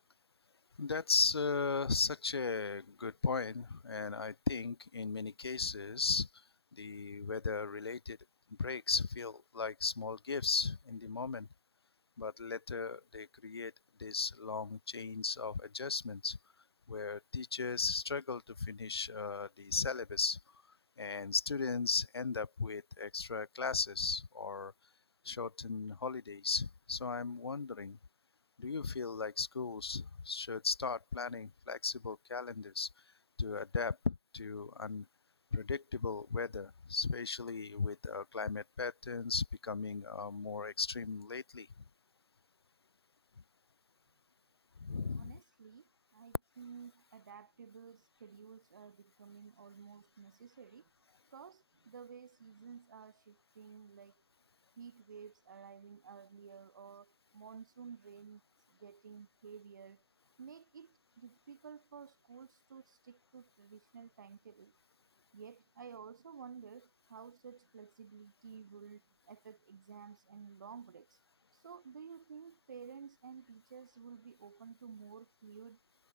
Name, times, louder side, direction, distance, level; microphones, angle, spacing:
voice 1, 0.8-6.3 6.7-8.2 8.6-11.5 12.2-13.7 14.0-16.4 16.9-20.4 21.0-24.7 25.2-28.0 28.6-32.9 33.4-35.1 35.5-41.7 44.8-45.3, left 4 dB, 35° left, 2.3 m, -36 dB
voice 2, 45.2-50.9 51.3-54.2 54.8-58.4 58.7-60.0 60.4-64.8 65.3-71.2 71.5-75.8, right 6 dB, 30° right, 5.0 m, -52 dB
figure-of-eight pair, 160°, 21 cm